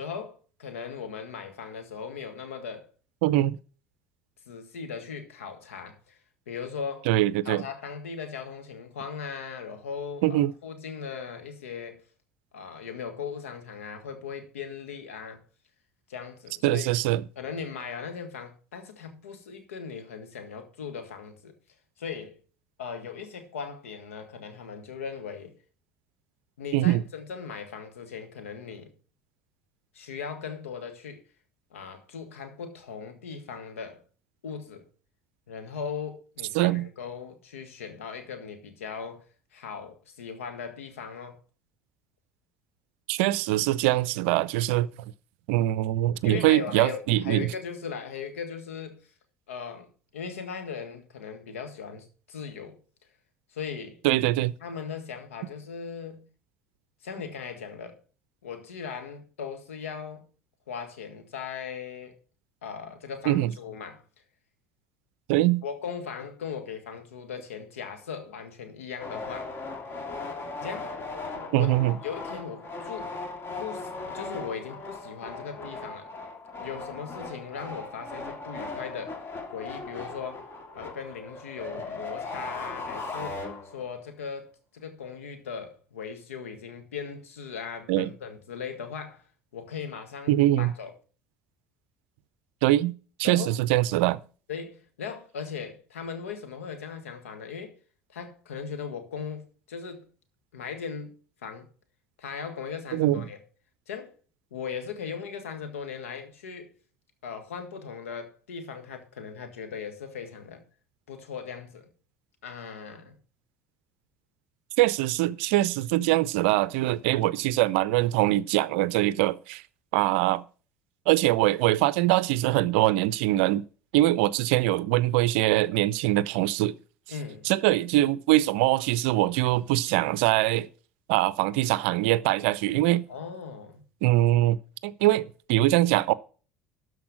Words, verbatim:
时候可能我们买房的时候没有那么的仔细的去考察，比如说对对对，考察当地的交通情况啊，然后、呃、附近的一些啊、呃、有没有购物商场啊，会不会便利啊，这样子。所以是是是，可能你买了那间房，但是它不是一个你很想要住的房子，所以呃有一些观点呢，可能他们就认为你在真正买房之前，可能你需要更多的去啊、住看不同地方的屋子，然后你才是。能够去选到一个你比较好喜欢的地方哦。确实是这样子的，就是，嗯，因为还你会比较，有还有你你还有一个就是啦，还有一个就是，呃，因为现在的人可能比较喜欢自由，所以对对对，他们的想法就是，像你刚才讲的，我既然都是要花钱在啊、呃这个房嗯哼，租嘛，对，我供房跟我给房租的钱假设完全一样的话，这样我嗯哼哼，有一天我住不喜，就是我已经不喜欢这个地方了。有什么事情让我发生一些不愉快的回忆，比如说呃跟邻居有摩擦啊，还是说这个这个公寓的维修已经变质啊对，等等之类的话，我可以马上嗯哼哼，搬走。对，确然后实是这样子的，对，然后而且他们为什么会有这样的想法呢？因为他可能觉得我供就是买一间房，他要供一个三十多嗯年，这样我也是可以用一个三十多年来去呃换不同的地方，他可能他觉得也是非常的不错这样子啊。确实是，确实是这样子的，就是诶，我其实也蛮认同你讲的这一个啊、而且我也我也发现到，其实很多年轻人，因为我之前有问过一些年轻的同事，嗯这个也就为什么其实我就不想在啊、房地产行业待下去，因为哦嗯，因因为比如这样讲哦。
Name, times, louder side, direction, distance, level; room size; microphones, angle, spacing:
voice 1, 0.0-2.9 4.5-6.2 6.5-7.1 7.4-12.0 12.5-15.4 16.1-17.0 17.3-21.5 22.0-22.4 22.8-25.6 26.6-28.9 29.9-31.2 31.7-34.0 34.4-34.8 35.5-39.2 39.5-41.4 43.8-44.0 46.2-49.0 49.5-52.8 53.5-54.0 54.6-56.3 57.0-58.0 58.4-60.3 60.7-62.2 62.6-64.0 65.6-69.5 70.6-71.0 71.5-71.7 72.0-73.1 73.6-76.1 76.6-79.2 79.5-80.5 80.7-83.4 83.7-89.2 89.5-90.9 93.2-93.5 94.5-97.8 98.1-100.1 100.5-101.7 102.2-103.4 103.9-104.1 104.5-106.7 107.2-110.6 111.1-111.9 112.4-113.2 127.1-127.5 133.1-133.8, left 6 dB, 75° left, 1.6 m, -38 dB
voice 2, 3.2-3.6 7.1-7.6 10.2-10.5 16.6-17.2 26.7-27.0 36.5-36.9 43.1-44.9 45.5-47.5 54.0-54.5 63.3-63.5 65.3-65.6 71.5-72.0 87.9-88.1 90.3-90.7 92.6-92.9 93.2-94.2 102.9-103.2 114.8-119.6 119.9-120.4 121.1-123.6 123.9-126.7 127.4-130.7 131.1-133.0 134.0-134.6 134.8-136.1, right 16 dB, 60° right, 0.5 m, -23 dB
sound 1, 69.0-84.0, left 3 dB, 35° left, 2.5 m, -38 dB
13.0 x 4.6 x 7.4 m
figure-of-eight pair, 60°, 7 cm